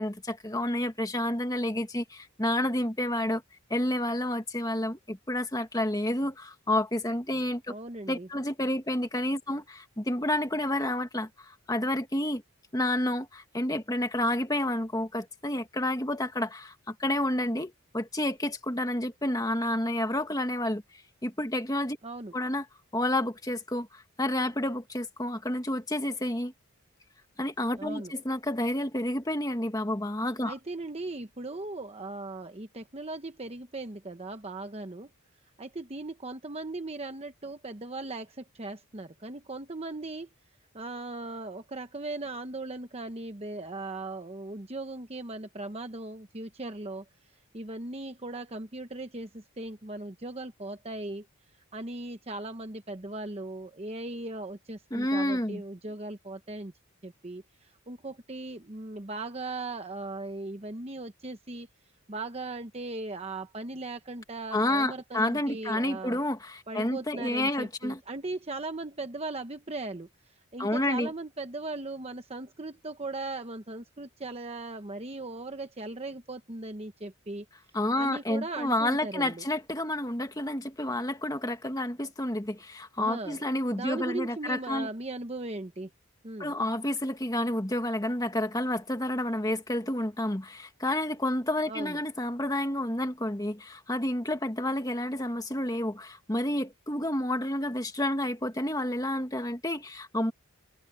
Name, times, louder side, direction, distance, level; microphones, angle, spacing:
voice 1, 0.0-3.4 3.7-7.7 8.1-12.4 12.7-20.8 21.2-22.0 22.3-22.6 22.9-26.5 27.4-30.5 54.9-55.6 64.5-68.0 70.6-71.1 77.7-84.9 86.4-100.3, left 1 dB, 15° left, 1.7 m, -30 dB
voice 2, 7.7-8.3 22.0-22.3 27.8-28.1 30.4-35.1 35.6-40.3 40.7-51.3 51.7-56.7 57.0-61.7 62.1-66.2 66.7-77.5 77.9-79.4 83.0-83.4 83.7-85.9 86.2-86.5 91.7-92.0, right 2 dB, 25° right, 0.9 m, -38 dB
head